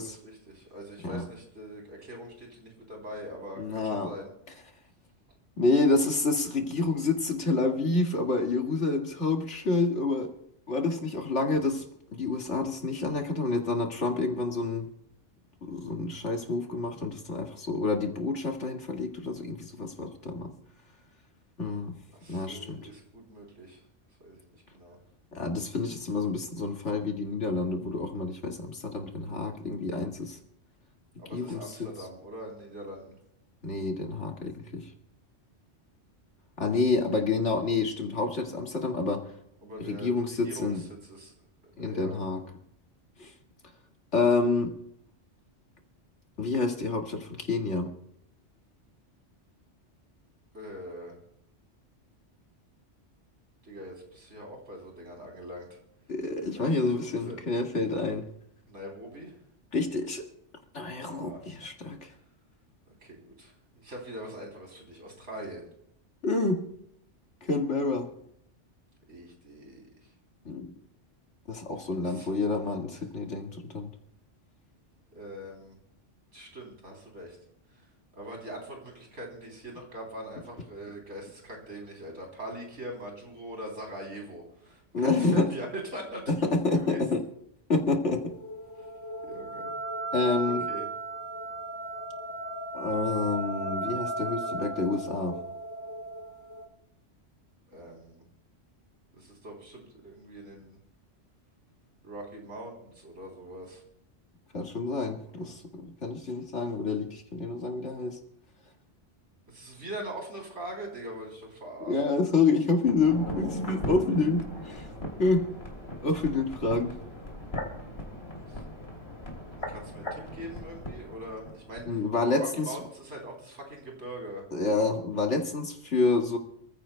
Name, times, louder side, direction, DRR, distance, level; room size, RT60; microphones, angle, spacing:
voice 1, 0.0-4.3 22.1-23.8 24.2-25.0 31.2-33.2 39.6-41.3 41.8-42.2 50.5-51.2 53.6-55.8 56.5-57.5 58.7-59.4 61.0-61.4 63.0-65.7 69.1-70.1 72.0-72.3 72.9-73.0 75.1-75.8 76.3-77.4 77.7-77.9 78.1-87.0 88.8-88.9 89.2-89.7 90.4-90.9 97.7-98.3 99.1-100.8 102.0-103.8 105.3-105.6 109.5-112.0 118.5-118.6 119.6-124.4, right 1 dB, 85° right, 0 dB, 4.0 m, -42 dB
voice 2, 3.6-4.1 5.6-10.3 10.7-14.9 15.6-20.5 21.6-22.0 22.3-22.8 25.3-30.4 31.3-31.9 33.6-34.8 36.6-39.3 39.8-40.8 41.8-42.4 43.2-43.3 44.1-44.8 46.4-47.9 56.1-58.3 59.7-60.3 60.7-62.1 66.2-66.6 67.4-68.1 70.4-70.7 71.5-73.9 84.9-85.5 86.3-87.2 87.7-88.3 90.1-90.6 92.7-95.4 104.5-108.2 111.9-114.9 115.2-115.4 116.0-116.9 121.9-122.7 124.5-126.4, left 3 dB, 75° left, 2 dB, 2.4 m, -28 dB
sound 1, 88.0-96.7, right 2 dB, 15° left, 1.3 m, -36 dB
sound 2, 112.8-121.9 122.2-122.3, equal, 55° left, 3.4 m, -38 dB
28.5 x 15.5 x 2.3 m, 0.74 s
omnidirectional pair, 1.2 m